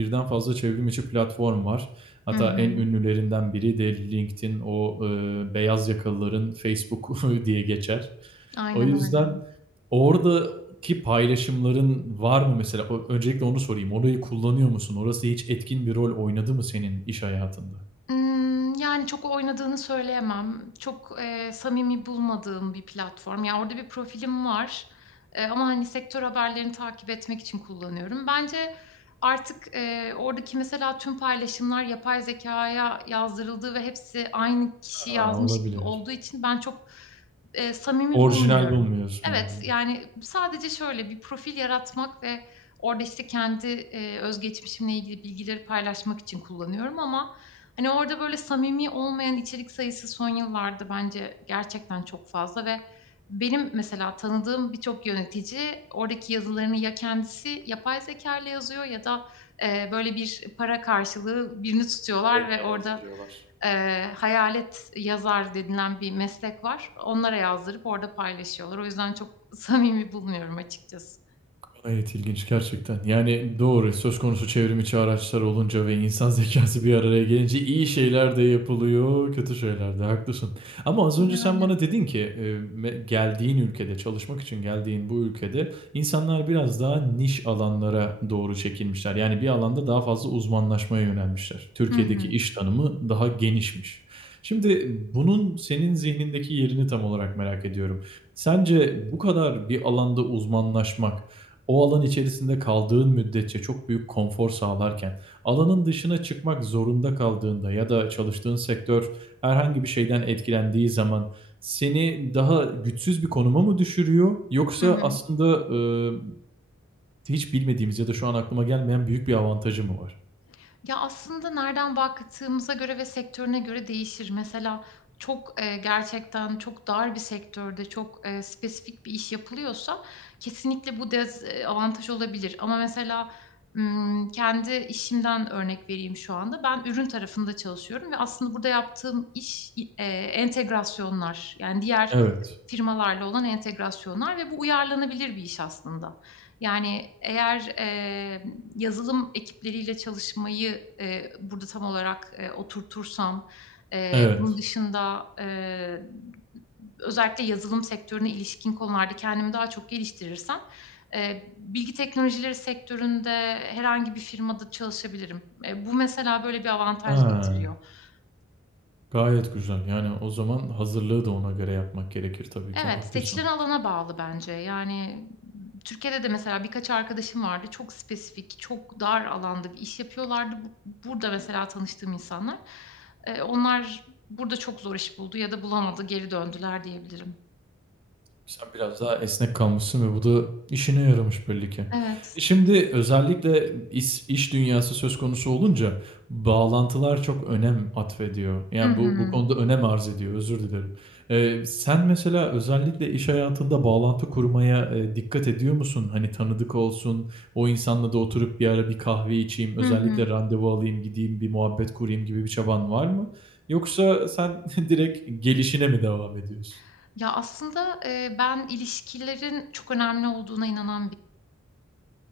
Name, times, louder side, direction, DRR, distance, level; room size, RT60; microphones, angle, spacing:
voice 1, 0.0-2.1 2.4-8.0 8.7-9.4 9.9-17.8 35.1-35.8 38.1-39.6 62.3-63.3 71.8-109.1 109.4-111.2 111.6-116.4 117.3-120.1 142.1-142.3 154.1-154.4 167.1-167.7 169.1-173.3 188.5-191.9 192.4-213.3 213.7-216.8, right 2 dB, 25° right, 8 dB, 0.6 m, -24 dB
voice 2, 2.3-2.9 8.5-9.4 18.1-24.8 25.3-37.2 37.5-38.9 39.2-52.8 53.3-63.3 63.6-69.3 69.6-70.6 70.9-71.0 81.2-81.7 91.9-92.4 114.8-115.2 120.6-133.5 133.7-142.1 142.7-149.3 149.6-156.3 156.8-167.3 167.5-168.1 172.7-184.0 184.3-187.3 191.9-192.3 198.8-199.4 209.8-210.3 216.7-216.9 217.2-221.1, left 5 dB, 80° left, 13 dB, 0.5 m, -28 dB
9.2 x 3.6 x 6.3 m, 0.70 s
head